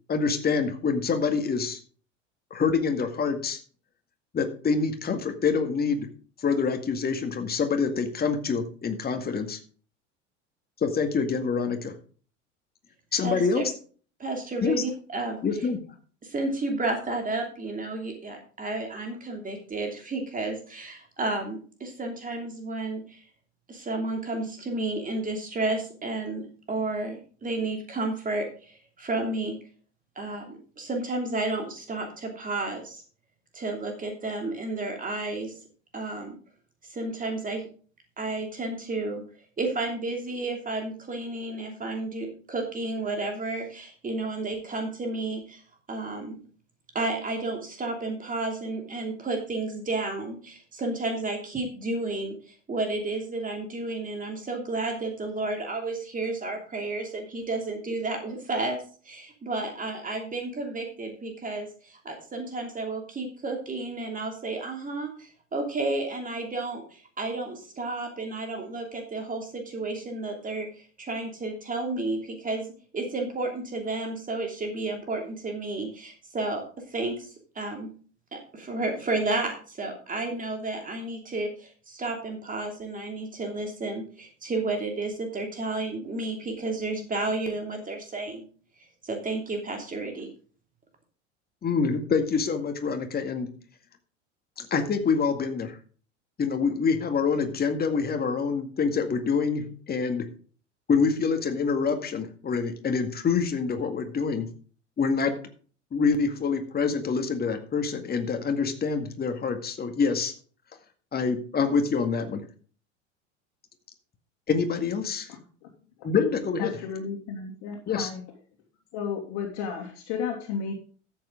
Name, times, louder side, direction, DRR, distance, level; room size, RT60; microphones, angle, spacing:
voice 1, 0.1-1.8 2.5-3.6 4.3-6.1 6.4-9.6 10.8-11.9 13.1-13.6 14.6-14.8 15.4-15.8 91.6-93.5 94.6-95.8 96.4-100.3 100.9-104.5 105.0-105.4 105.9-110.3 111.1-112.4 114.5-115.3 116.0-116.8 117.9-118.1, left 5 dB, 25° left, 6 dB, 2.0 m, -26 dB
voice 2, 13.2-13.6 14.2-15.4 16.2-23.2 23.7-26.4 26.7-29.5 30.2-33.0 33.5-35.5 35.9-36.4 36.8-37.6 38.2-39.2 39.6-45.6 45.9-46.4 46.9-72.7 72.9-76.6 76.9-77.9 78.3-88.4 89.0-90.3, right 2 dB, 20° right, 2 dB, 2.8 m, -32 dB
voice 3, 116.6-118.2 118.9-120.7, left 6 dB, 55° left, -2 dB, 2.6 m, -33 dB
13.0 x 7.8 x 3.9 m, 0.41 s
figure-of-eight pair, 75°, 36 cm